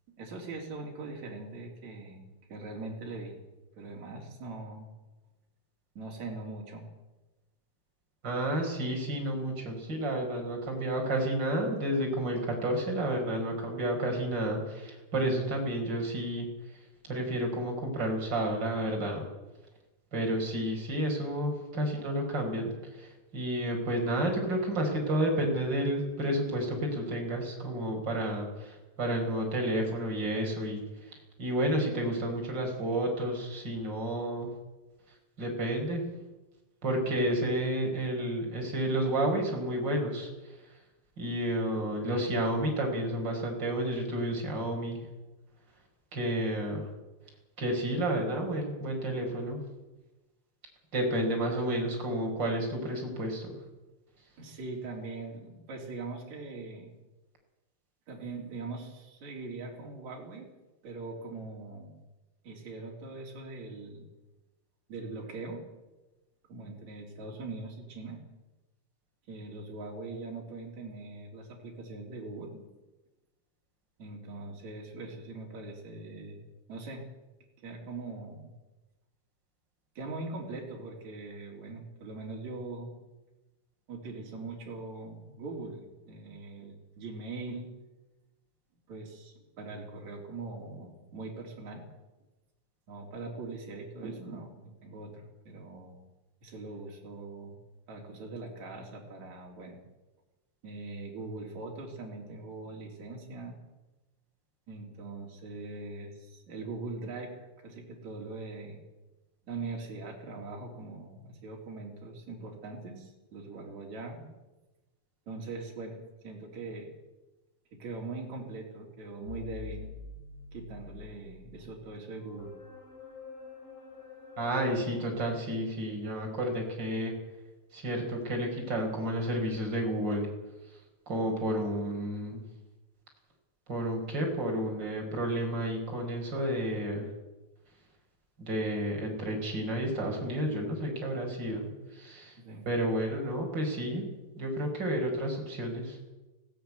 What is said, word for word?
Eso sí es lo único diferente que, que realmente le vi, pero además no, no sé, no mucho. Ah, sí, sí, no mucho. Sí, la verdad no ha cambiado casi nada. Desde como el catorce, la verdad no ha cambiado casi nada. Por eso también yo sí prefiero como comprar usado, la verdad. Pero sí, sí, eso casi no lo cambian. Y eh, pues nada, yo creo que más que todo depende del presupuesto que tú tengas como para, para el nuevo teléfono y eso. Y, y bueno, si te gustan mucho las fotos, si no, depende. Porque ese, el, ese, los Huawei son muy buenos. Y eh, los Xiaomi también son bastante buenos. Yo tuve un Xiaomi que, que sí, la verdad, buen, buen teléfono. Depende más o menos como cuál es tu presupuesto. Sí, también, pues digamos que también, digamos, seguiría con Huawei, pero como hicieron todo eso del, del bloqueo, como entre Estados Unidos y China, que los Huawei ya no pueden tener las aplicaciones de Google. Entonces, pues, eso sí me parece, no sé, queda como, queda muy incompleto porque, bueno, por lo menos yo utilizo mucho Google, eh, Gmail, pues para el correo como muy personal, no para publicidad y todo eso, no, yo tengo otro, pero eso lo uso para cosas de la casa, para, bueno, eh, Google Fotos también tengo licencia. Entonces, el Google Drive, casi que todo lo de la universidad, trabajo, como así documentos importantes, los guardo allá. Entonces, bueno, siento que, que quedó muy incompleto, quedó muy débil quitándole eso, todo eso de Google. Ay, sí, total, sí, sí, ya me acordé que, cierto, que le quitaron como los servicios de Google, como por un, ¿por un qué? Por un eh, problema ahí con eso de, de entre China y Estados Unidos, yo no sé qué habrá sido. Sí. Pero bueno, no, pues sí, yo creo que ver otras opciones.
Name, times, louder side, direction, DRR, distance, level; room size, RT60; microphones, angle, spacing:
voice 1, 0.2-2.2 2.5-3.4 3.8-4.9 5.9-6.9 54.4-56.9 58.1-60.5 60.8-61.9 62.4-64.1 64.9-65.7 66.5-68.2 69.3-72.6 74.0-76.4 76.7-77.1 77.6-78.5 80.0-82.9 83.9-87.7 88.9-91.9 92.9-96.0 96.4-97.6 97.9-99.8 100.6-103.6 104.7-108.8 109.4-114.3 115.3-116.9 117.7-119.9 120.5-122.5 142.4-142.7, right 3 dB, 50° right, 0 dB, 4.8 m, -41 dB
voice 2, 8.2-16.5 17.1-19.2 20.1-23.1 23.3-30.8 31.4-34.5 35.4-36.0 36.8-40.3 41.2-45.0 46.1-46.9 47.6-49.6 50.9-53.5 124.4-127.1 127.7-130.3 131.1-132.4 133.7-137.1 138.4-141.7 142.0-142.3 142.6-144.1 144.4-146.0, right 1 dB, 30° right, 1 dB, 5.2 m, -31 dB
sound 1, 119.3-125.0, left 5 dB, 60° left, 4.8 m, -46 dB
19.0 x 16.0 x 9.6 m, 1.1 s
omnidirectional pair, 4.4 m